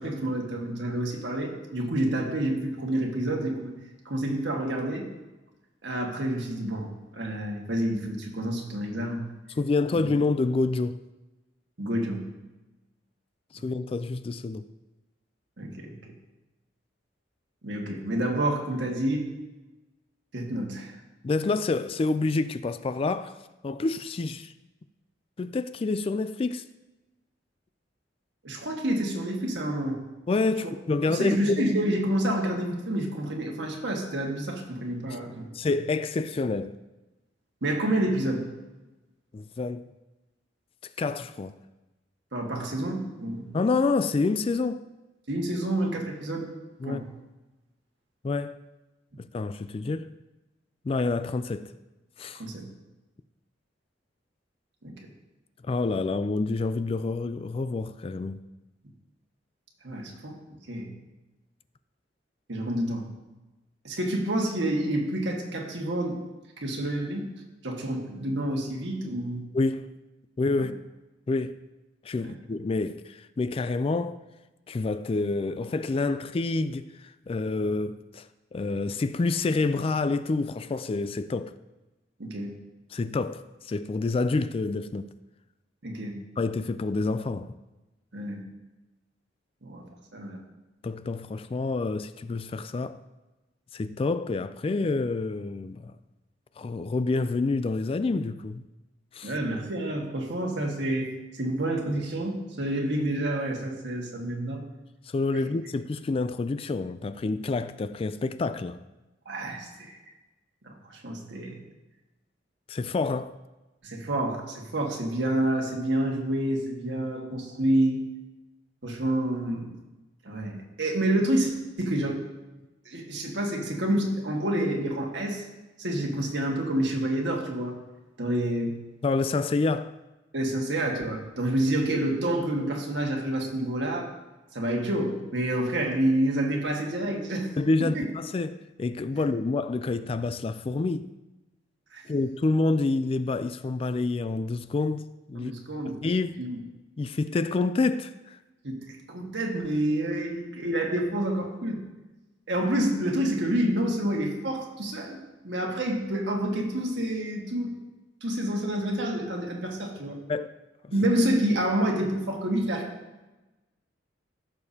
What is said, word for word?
tu m'en avais aussi parlé. Du coup, j'ai tapé, j'ai vu le premier épisode, j'ai commencé vite à regarder. Après, je me suis dit, bon, euh, vas-y, il faut que tu te concentres sur ton examen. Souviens-toi du nom de Gojo. Gojo. Souviens-toi juste de ce nom. Ok, ok. Mais ok. Mais d'abord, comme tu as dit, Death Note. Death Note, c'est c'est obligé que tu passes par là. En plus, si je- peut-être qu'il est sur Netflix. Je crois qu'il était sur Netflix à un moment. Ouais, tu peux Je sais, je regarder. sais que j'ai j'ai commencé à regarder vite fait, mais je comprenais. Enfin, je sais pas, c'était bizarre, je comprenais pas. C'est exceptionnel. Mais il y a combien d'épisodes vingt-quatre, je crois. par, par saison? Ou- Non, non, non, c'est une saison. C'est une saison, vingt-quatre épisodes? Ouais. Bon, Ouais. Attends, je vais te dire. Non, il y en a trente-sept. trente-sept. Ok. Oh là là, mon Dieu, j'ai envie de le re- revoir carrément. Ah ouais, c'est fort. Ok. Et je rentre dedans. Est-ce que tu penses qu'il est, il est plus cat- captivant que Solo Leveling? Genre, tu rentres dedans aussi vite ou... Oui, oui, oui, Ouais. oui. Tu- mais, mais carrément, tu vas te. En fait, l'intrigue, euh, euh, c'est plus cérébral et tout. Franchement, c'est c'est top. Ok. C'est top. C'est pour des adultes, euh, Death Note. Ok. Pas été fait pour des enfants. Ouais. On va voir ça. Là. Donc, non, franchement, euh, si tu peux se faire ça, c'est top. Et après, euh, bah, re- re-bienvenue dans les animes, du coup. Ouais, merci, hein. Franchement, ça, c'est c'est une bonne introduction. Sur les Leveling, déjà, ouais, ça, c'est- ça me met dedans. Solo Leveling, c'est plus qu'une introduction. T'as pris une claque, t'as pris un spectacle. Ouais, c'était. Non, franchement, c'était. C'est fort, hein? C'est fort, c'est fort, c'est bien, c'est bien joué, c'est bien construit. Franchement, ouais. Et- mais le truc, c'est que genre, je je sais pas, c'est que c'est comme, en gros, les, les rangs S, tu sais, je les considère un peu comme les chevaliers d'or, tu vois, dans les, Dans le Saint Seiya. les Saint Seiya, tu vois. Donc je me dis, ok, le temps que le personnage arrive à ce niveau-là, ça va être chaud. Mais au frère, il les a dépassés direct. C'est déjà dépassé. Et que, moi, le, moi, le- quand il tabasse la fourmi, que tout le monde, il les bat, ils se font balayer en deux secondes. En deux Lui, il secondes, arrive, il, il fait tête contre tête. il était content, mais euh, il, il a des défense encore plus. Et en plus, le truc, c'est que lui, non seulement il est fort tout seul, mais après, il peut invoquer tous ses, tous, tous ses anciens adversaires, adversaires, tu vois. Ouais. Même ceux qui, à un moment, étaient plus forts que lui, il arrive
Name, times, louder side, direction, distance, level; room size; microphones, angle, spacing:
voice 1, 0.0-3.8 4.1-5.1 5.8-9.2 9.9-10.1 11.8-12.3 15.6-16.0 17.6-19.3 20.3-20.9 28.4-30.0 30.6-30.7 31.1-35.5 37.6-38.5 42.3-43.5 45.3-46.5 46.8-47.1 52.4-52.7 54.8-55.0 59.8-60.4 60.7-60.9 62.5-63.1 63.8-66.2 66.6-67.3 67.6-69.4 70.6-70.7 72.2-72.3 82.2-82.6 85.8-86.2 88.1-88.4 89.6-89.8 90.1-90.4 99.2-104.6 109.3-110.0 110.6-111.6 113.8-118.1 118.8-119.7 120.3-122.2 122.9-125.5 125.8-127.8 128.2-128.8 130.3-134.1 134.5-137.5 137.8-138.0 141.9-142.0 145.4-146.0 146.4-146.6 148.6-148.8 149.1-151.8 152.5-155.2 155.4-157.7 158.2-160.2 160.9-162.9, right 1 dB, 70° right, 1.6 m, -28 dB
voice 2, 9.6-11.0 13.6-14.7 21.2-24.5 25.4-26.6 30.3-31.4 35.1-35.2 35.5-36.8 39.3-39.9 41.0-41.5 43.5-44.8 46.8-47.0 48.2-48.6 49.2-50.1 50.9-51.7 52.2-52.4 55.6-58.4 69.5-69.9 70.4-70.8 71.3-71.6 72.0-74.2 74.7-76.9 77.3-78.2 78.5-81.5 82.9-85.1 86.4-87.5 90.8-93.0 93.7-95.9 96.6-98.6 99.1-99.3 105.1-108.8 112.7-113.4 129.0-129.9 137.6-141.1 142.1-145.5 146.0-146.4 147.0-148.4 160.3-160.5, left 3 dB, 30° left, 0.3 m, -28 dB
15.5 x 6.8 x 2.8 m
head